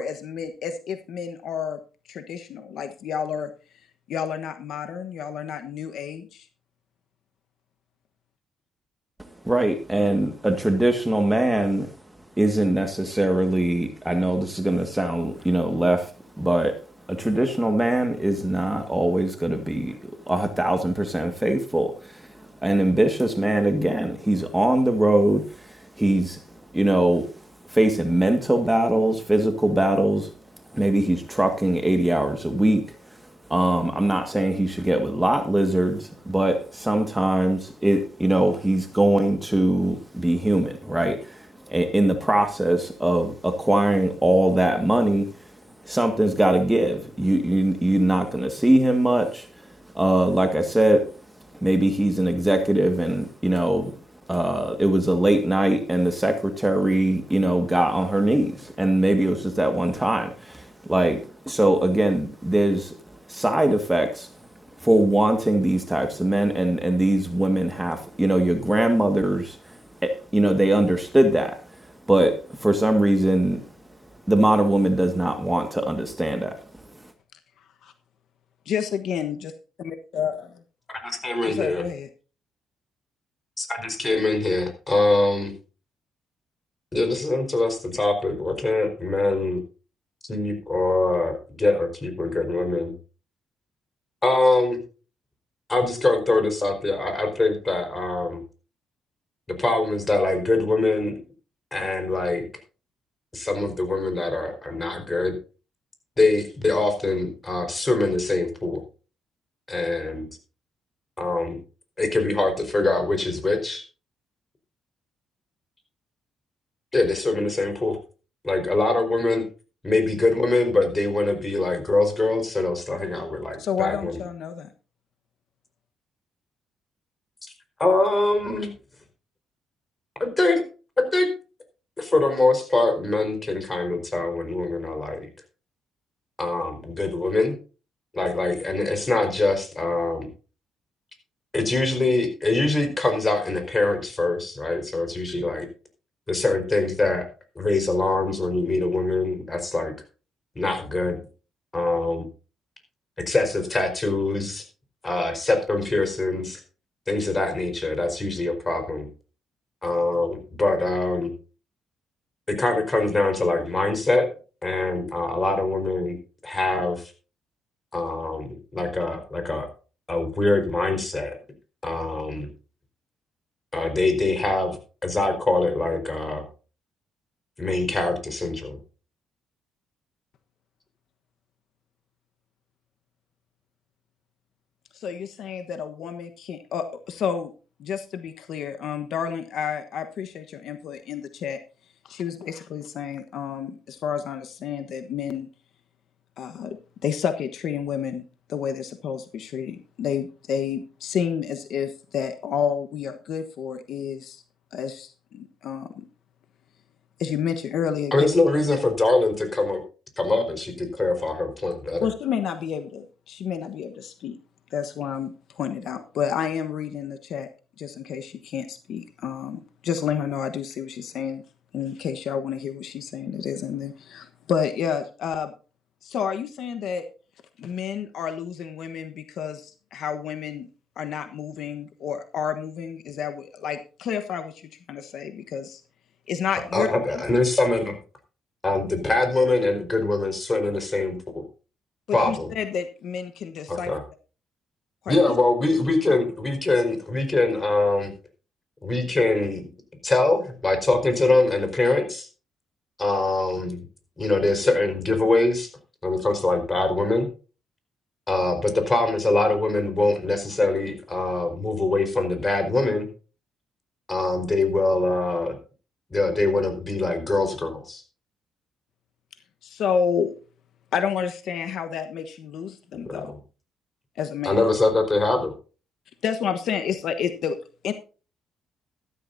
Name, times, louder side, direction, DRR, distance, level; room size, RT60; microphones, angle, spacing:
voice 1, 0.0-1.8 2.1-3.5 4.1-6.5 77.8-77.9 78.6-79.5 79.8-80.6 81.4-82.1 123.6-124.7 184.9-187.5 187.8-191.6 192.0-195.5 196.4-196.8 197.0-198.2 198.5-204.4 204.7-206.0 207.2-208.3 208.7-208.8 212.0-214.4 214.7-217.5 217.8-221.4 221.7-225.5 226.0-227.1 227.6-230.7 231.0-235.8 236.3-237.2 242.1-243.9 245.0-245.4 269.6-270.3 270.9-273.3 274.2-274.6 276.2-277.6 277.8-277.9, left 7 dB, 70° left, 8 dB, 1.2 m, -30 dB
voice 2, 9.4-11.9 12.4-16.1 16.4-16.8 17.1-20.0 20.3-22.2 22.6-26.4 26.7-27.3 27.7-30.3 30.7-32.8 33.5-45.3 45.8-49.5 49.9-51.1 51.6-54.0 54.3-62.9 63.3-64.3 64.8-69.6 70.0-71.6 72.1-73.6 74.3-76.6, right 1 dB, 10° right, 6 dB, 1.7 m, -21 dB
voice 3, 80.9-81.8 83.6-85.5 86.9-89.6 90.3-92.9 94.2-94.8 95.7-98.4 99.5-101.2 101.7-102.4 103.3-105.4 106.2-108.8 109.7-110.3 111.2-111.6 112.0-113.8 116.9-118.0 118.4-119.4 119.8-124.2 127.4-127.5 127.8-128.7 130.2-130.6 131.0-131.3 132.0-135.3 136.4-137.5 138.1-140.3 141.5-145.7 146.3-147.3 147.6-149.9 150.6-151.2 151.7-152.2 153.2-154.6 155.0-156.6 157.1-159.1 159.8-161.3 162.5-164.3 164.6-166.2 166.4-167.1 167.9-169.7 170.1-171.4 171.8-172.5 173.7-174.8 175.0-176.4 177.6-178.8 208.1-209.8 210.2-212.1 236.7-238.0 238.6-241.4 242.1-242.5 243.7-244.0 245.1-248.1 248.8-249.7 250.0-252.3 253.0-253.8 254.2-255.7 256.0-257.3 258.3-263.1 264.1-265.6 266.1-268.0 273.0-273.3 274.4-275.5, left 2 dB, 25° left, 7 dB, 4.5 m, -23 dB
14.0 x 13.0 x 2.7 m, 0.35 s
cardioid pair, 90°, 0 cm